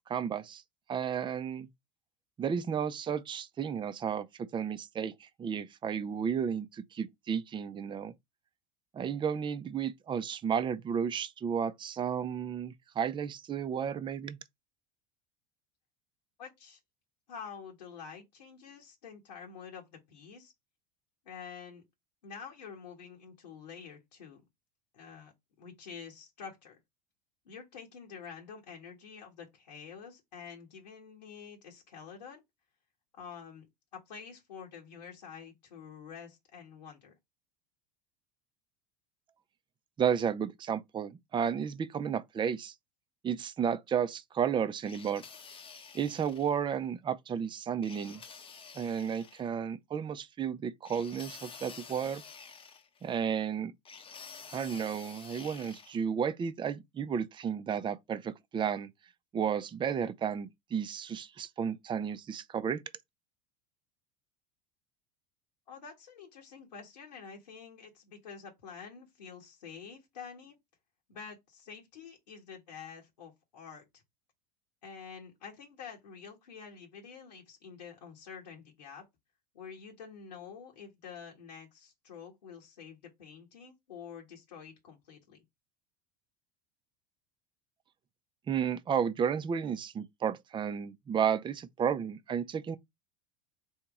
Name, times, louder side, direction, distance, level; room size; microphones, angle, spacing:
voice 1, 0.1-0.6 0.9-1.7 2.4-8.1 8.9-14.4 40.0-42.7 43.2-45.2 45.9-48.2 48.7-52.2 53.0-53.7 54.5-58.9 59.3-62.8 88.5-92.8, right 7 dB, 25° right, 0.5 m, -33 dB
voice 2, 16.4-16.8 17.3-20.5 21.2-21.8 22.2-24.4 24.9-25.3 25.6-26.8 27.4-32.4 33.2-33.7 33.9-37.1 65.7-70.6 71.1-73.8 74.8-79.0 79.5-85.4, left 6 dB, 85° left, 1.5 m, -48 dB
sound 1, 44.8-46.6 47.8-49.5 50.8-53.2 53.8-56.0, left 5 dB, 25° left, 0.9 m, -50 dB
3.5 x 2.8 x 4.7 m
hypercardioid pair, 85°, 21 cm